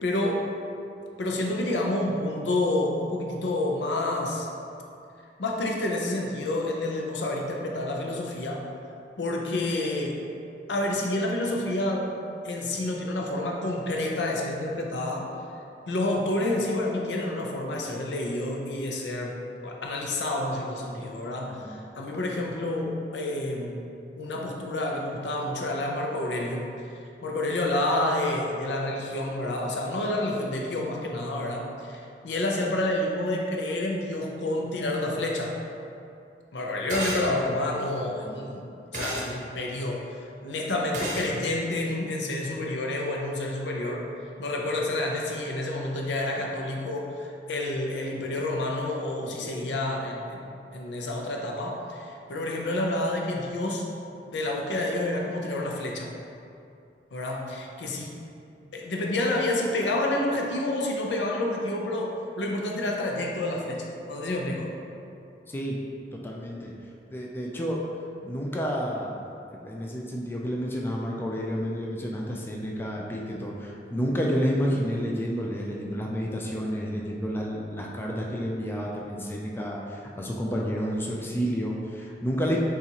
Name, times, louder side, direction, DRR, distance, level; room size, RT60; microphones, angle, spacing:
voice 1, 0.0-0.5 1.2-4.5 5.4-8.7 9.2-10.2 10.7-12.1 12.4-15.3 15.9-19.3 19.6-23.8 24.2-26.7 27.2-35.6 36.5-44.1 44.4-50.4 50.7-53.9 54.3-56.1 57.1-58.2 58.7-64.7, left 1 dB, 75° left, 0 dB, 0.6 m, -29 dB
voice 2, 21.5-21.8 38.2-38.4 57.8-57.9 65.5-65.8 66.1-66.7 67.1-67.8 68.2-69.2 69.5-82.6, equal, 15° left, -2 dB, 0.3 m, -30 dB
sound 1, 36.9-37.3 38.9-39.3 40.9-41.3, right 1 dB, 45° right, 0.7 m, -31 dB
6.7 x 2.4 x 2.9 m, 2.6 s
head